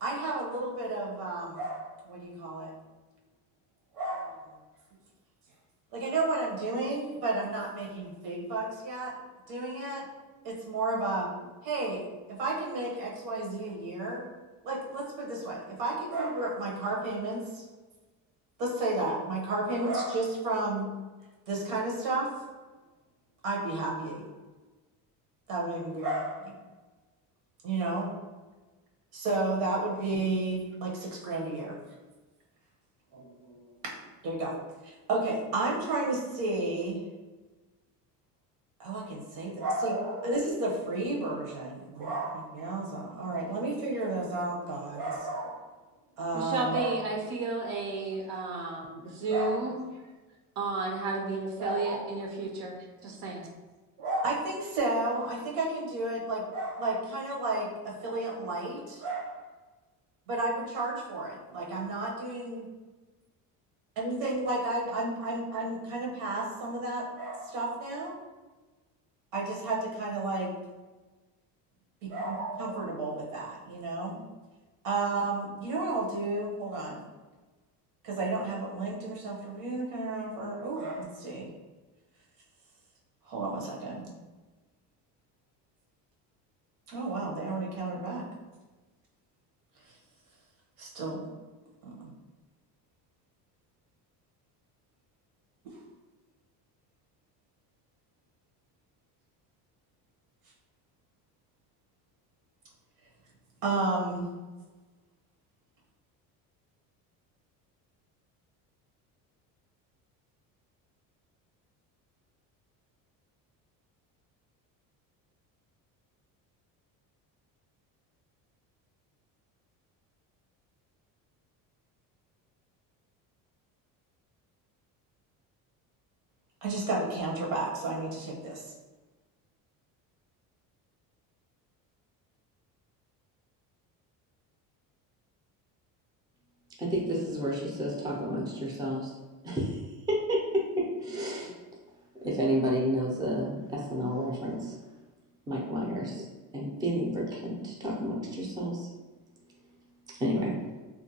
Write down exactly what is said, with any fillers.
I have a little bit of, um, what do you call it? Like, I know what I'm doing, but I'm not making big bucks yet doing it. It's more of a, hey, if I can make X, Y, Z a year, like, let's put it this way. If I can figure out my car payments, let's say that, my car payments just from this kind of stuff, I'd be happy. That would make me very happy. You know? So that would be like six grand a year. There you go. Okay, I'm trying to see, oh, I can save this. So this is the free version. All right, let me figure this out, guys. Um, Shelby, I feel a um, Zoom on how to be an affiliate in your future. Just saying. I think so. I think I can do it like, like kind of like affiliate light, but I would charge for it. Like I'm not doing anything. Like I, I'm, I'm, I'm kind of past some of that stuff now. I just had to kind of like be comfortable with that, you know. Um, you know what I'll do? Hold on, because I don't have it linked or something. Oh, let's see. Hold on one second. Oh wow, they already counted back. Still. Um. I just got a counter back, so I need to take this. I think this is where she says talk amongst yourselves. If anybody knows the S N L reference, Mike Myers, I'm feeling for Kent, talk amongst yourselves. Anyway.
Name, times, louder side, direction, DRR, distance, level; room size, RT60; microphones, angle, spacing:
voice 1, 0.0-2.7 3.9-4.5 5.9-9.1 9.5-10.1 10.4-14.3 14.6-17.6 18.6-20.9 21.5-22.3 23.4-24.3 25.5-26.6 27.6-28.1 29.1-31.8 33.1-34.0 34.2-34.5 34.8-37.0 38.8-45.7 46.2-47.0 49.3-49.7 51.6-52.1 54.0-59.5 60.3-62.7 64.0-68.2 69.3-70.5 72.0-74.2 74.8-77.1 78.0-81.5 83.3-84.1 86.9-88.2 90.8-91.3 91.8-92.1 95.6-95.8 103.6-104.3 126.6-128.6, right 2 dB, 90° right, -2 dB, 0.9 m, -32 dB
voice 2, 46.3-49.8 50.6-53.5, right 3 dB, 70° right, 1 dB, 0.5 m, -33 dB
voice 3, 136.8-139.1 139.4-139.8 140.1-141.6 142.2-144.7 145.5-146.3 146.5-148.9 150.2-150.6, equal, 10° right, -2 dB, 0.4 m, -30 dB
2.6 x 2.2 x 2.7 m, 1.2 s
cardioid pair, 140°, 37 cm